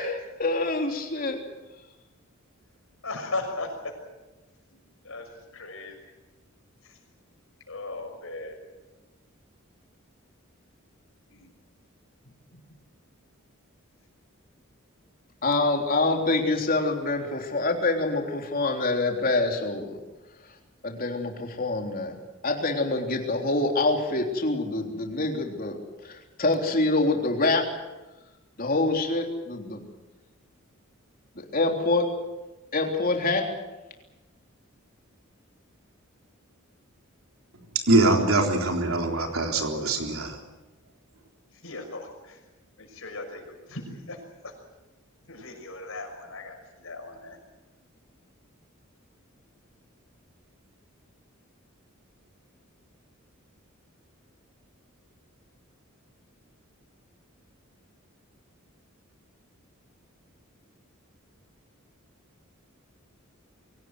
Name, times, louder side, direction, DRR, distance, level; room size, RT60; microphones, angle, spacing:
voice 1, 0.0-1.4 15.4-20.0 20.8-22.2 22.4-27.7 28.6-29.8 31.4-32.1 32.7-33.5, left 2 dB, 45° left, 3 dB, 3.6 m, -26 dB
voice 2, 3.0-4.0 4.7-4.8 5.0-6.0 7.7-8.6 11.3-11.5 12.5-12.6 41.6-42.4 42.8-44.5 45.3-47.4, left 2 dB, 85° left, 3 dB, 6.2 m, -37 dB
voice 3, 37.9-40.4, right 2 dB, 85° right, 3 dB, 3.9 m, -23 dB
23.5 x 18.0 x 9.5 m, 1.1 s
head